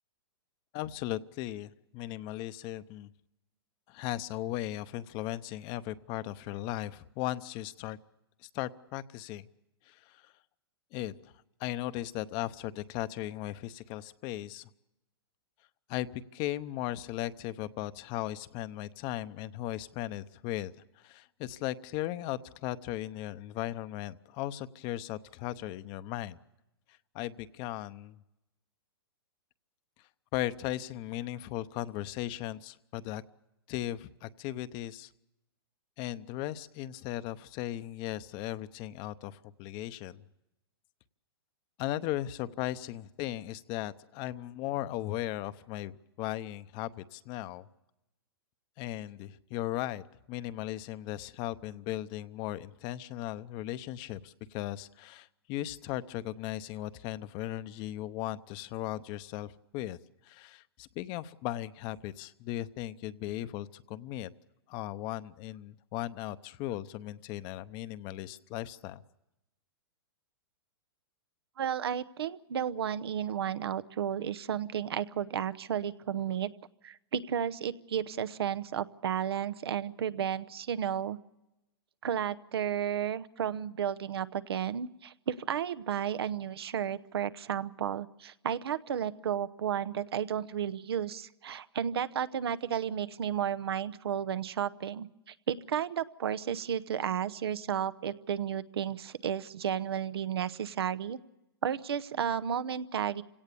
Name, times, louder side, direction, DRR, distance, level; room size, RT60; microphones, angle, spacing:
voice 1, 0.7-3.1 3.9-8.0 8.4-9.5 9.9-10.2 10.9-11.3 11.6-14.7 15.9-26.4 27.1-28.2 30.3-33.2 33.7-35.1 36.0-40.2 41.8-45.9 46.2-47.7 48.8-50.0 50.3-60.0 60.2-64.3 64.7-69.0, left 14 dB, 40° left, 14 dB, 0.8 m, -37 dB
voice 2, 71.6-76.5 76.8-81.2 82.0-101.2 101.6-103.2, right 9 dB, 80° right, 15 dB, 0.9 m, -33 dB
28.0 x 17.5 x 7.0 m, 0.93 s
hypercardioid pair, 135°, 13 cm